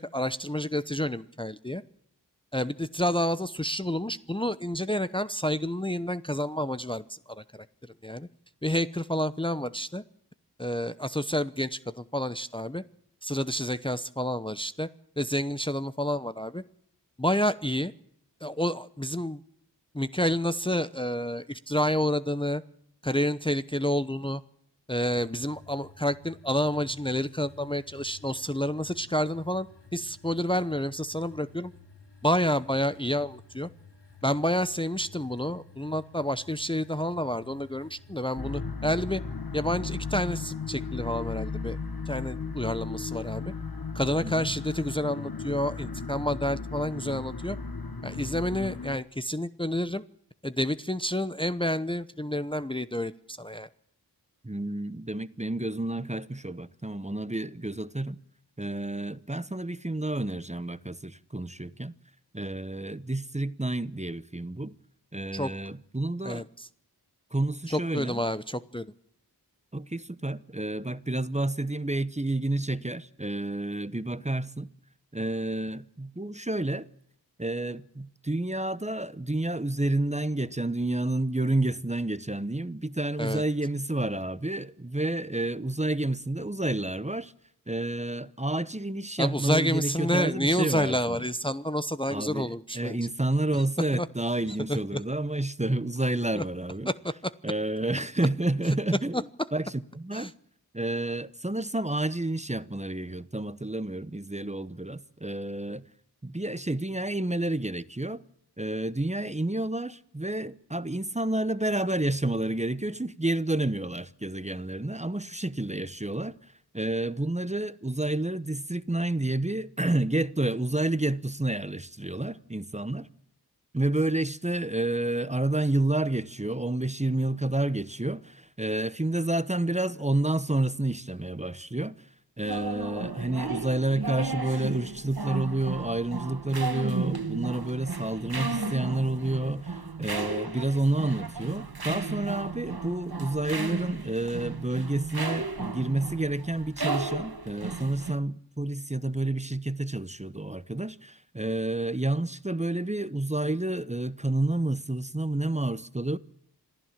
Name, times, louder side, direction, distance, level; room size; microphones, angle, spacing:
voice 1, 0.0-1.8 2.5-7.7 8.0-8.3 8.6-10.0 10.6-12.8 13.2-14.9 15.2-16.6 17.2-17.9 18.4-19.4 19.9-22.6 23.0-24.4 24.9-29.7 29.9-31.7 32.2-33.7 34.2-39.2 39.5-41.8 42.1-43.5 43.9-47.6 48.0-50.0 50.4-53.7 65.3-65.5 66.2-66.7 67.7-68.9 83.2-83.4 89.2-93.0 93.5-93.6 93.9-94.1 94.7-95.0 96.3-96.4 96.9-97.3 99.1-99.2 100.1-100.3, equal, 10° left, 0.8 m, -29 dB
sound 1, 25.0-38.4, left 4 dB, 85° left, 3.7 m, -54 dB
sound 2, 38.4-49.0, left 4 dB, 60° left, 1.9 m, -36 dB
voice 2, 54.4-58.2 58.6-61.9 62.3-64.7 65.1-66.4 67.3-68.2 69.7-74.7 75.1-76.9 77.4-87.3 87.7-91.2 92.1-96.9 97.4-99.3 99.5-100.3 100.7-105.8 106.2-108.2 108.6-116.4 116.7-123.1 123.7-132.1 132.4-156.2, right 2 dB, 15° right, 1.0 m, -29 dB
sound 3, 132.4-148.1, right 3 dB, 60° right, 1.9 m, -34 dB
26.5 x 15.5 x 7.4 m
wide cardioid pair, 50°, 41 cm